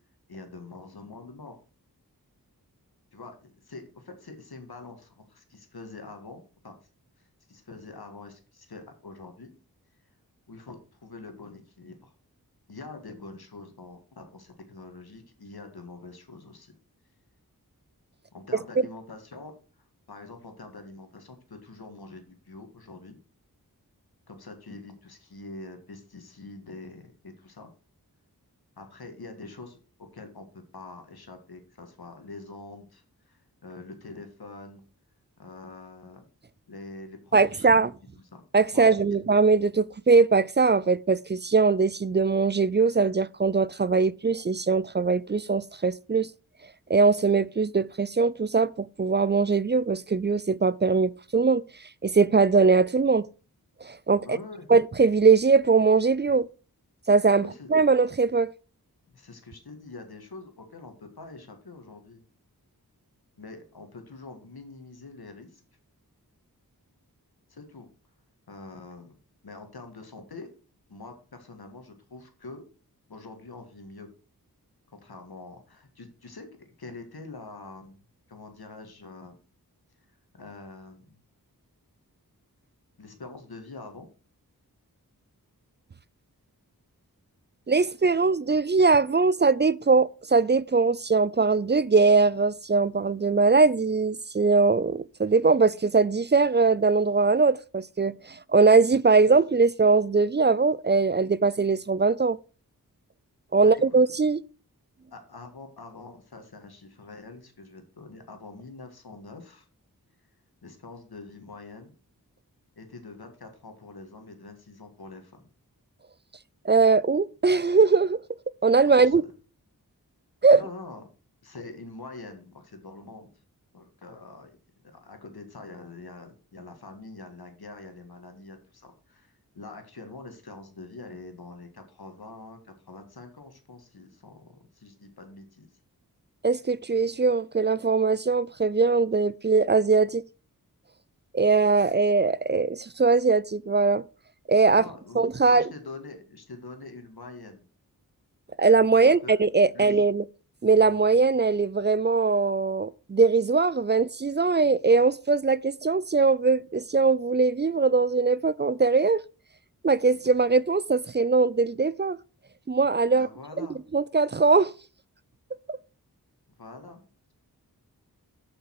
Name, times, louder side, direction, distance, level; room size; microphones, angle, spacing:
voice 1, 0.3-1.6 3.1-6.8 7.5-9.5 10.5-12.1 12.7-16.7 18.3-19.5 20.1-23.2 24.3-27.7 28.8-34.8 35.4-36.2 36.7-37.9 38.3-38.4 38.7-39.0 54.2-54.7 57.4-57.7 59.1-62.2 63.4-65.6 67.5-67.9 68.5-69.2 69.4-70.5 70.9-72.6 73.1-74.1 75.0-78.0 78.3-79.3 80.3-81.1 83.0-84.1 103.6-104.0 105.1-109.6 110.6-111.9 112.7-115.4 118.8-119.1 120.5-121.0 121.4-123.3 123.7-124.6 124.8-135.7 144.7-147.6 148.9-149.3 149.7-149.9 163.1-163.8 166.6-167.0, left 3 dB, 80° left, 1.9 m, -45 dB
voice 2, 37.3-37.9 38.5-46.3 46.9-51.6 52.0-53.3 53.8-54.4 54.7-56.5 57.1-58.5 87.7-102.4 103.5-104.4 116.7-118.2 118.6-119.2 120.4-120.6 136.4-140.2 141.3-144.0 144.5-144.8 145.2-145.7 148.6-150.2 150.6-159.2 159.8-162.2 162.7-163.3 163.6-163.7 163.9-164.7 165.7-165.8, right 4 dB, 30° right, 0.4 m, -21 dB
7.5 x 5.6 x 5.9 m
wide cardioid pair, 50°, 38 cm